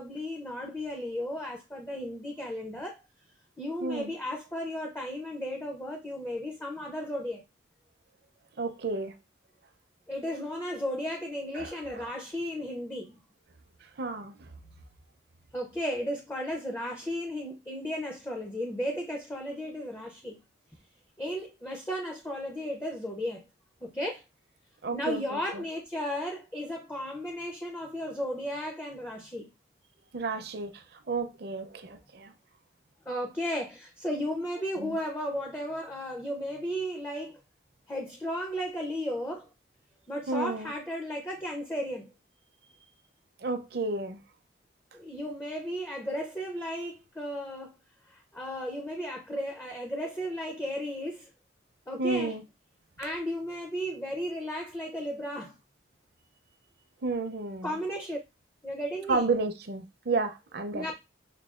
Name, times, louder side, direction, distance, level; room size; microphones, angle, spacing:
voice 1, 0.0-3.0 3.6-7.4 10.1-13.2 15.5-20.4 21.2-23.5 23.8-24.2 24.9-29.5 33.1-37.4 37.9-39.5 40.1-42.1 44.9-47.7 48.0-51.3 51.9-52.4 53.0-55.6 57.6-58.2 58.6-59.2 60.7-60.9, equal, 10° left, 0.4 m, -34 dB
voice 2, 3.8-4.1 8.6-9.1 11.5-12.1 14.0-14.4 24.8-25.6 30.1-32.3 34.8-35.0 40.3-40.7 43.4-44.2 52.0-52.4 57.0-57.8 59.1-60.9, right 3 dB, 55° right, 0.5 m, -32 dB
5.9 x 2.2 x 2.3 m
head